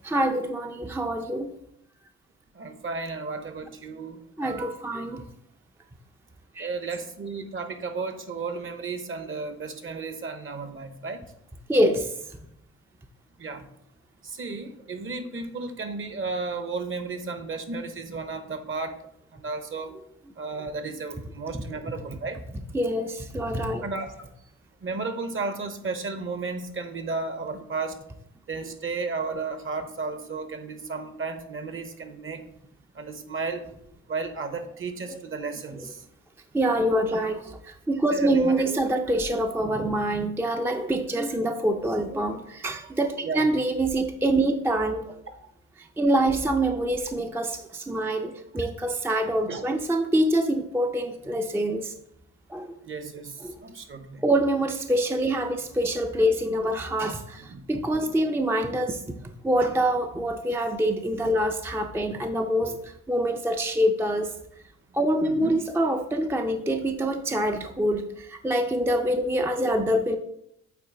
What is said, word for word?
Hi, good morning. How are you? I'm fine, and what about you? I do fine. Uh, let's see topic about old memories and uh, best memories in our life, right? Yes. Yeah. See, every people can be uh, old memories and best memories is one of the part, and also uh, that is the most memorable, right? Yes, you are right. And also, memorables also special moments can be the our past. Then stay our uh, hearts also can be sometimes memories can make and smile while other teaches to the lessons. Yeah, you are right. Is Because there any memories are the treasure of our mind. They are like pictures in the photo album that we Yeah, can revisit any time. In life, some memories make us smile, make us sad also, and some teach us important lessons. yes, yes, absolutely. Old memories especially have a special place in our hearts because they remind us what the what we have did in the last happened and the most moments that shaped us. Our memories Mm-hmm. are often connected with our childhood, like in the when we as an adult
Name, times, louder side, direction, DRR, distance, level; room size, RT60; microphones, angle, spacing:
voice 1, 0.0-1.5 4.4-5.2 6.6-6.7 11.7-12.1 22.7-23.8 35.1-35.2 36.5-45.0 46.0-51.9 52.5-52.7 53.4-53.5 54.2-59.2 59.4-64.3 64.9-70.2, right 1 dB, 10° right, 5 dB, 0.5 m, -25 dB
voice 2, 2.5-4.2 6.6-11.2 13.4-13.6 14.2-19.0 19.3-19.9 20.4-22.4 23.8-24.1 24.8-28.0 28.5-32.4 32.9-33.7 34.1-36.0 37.1-37.2 38.1-38.5 43.2-43.5 49.5-49.6 52.8-54.2 57.5-57.9 62.1-62.2 65.2-65.5, right 4 dB, 45° right, 9 dB, 1.0 m, -33 dB
8.5 x 4.0 x 3.8 m, 0.77 s
cardioid pair, 90°, 30 cm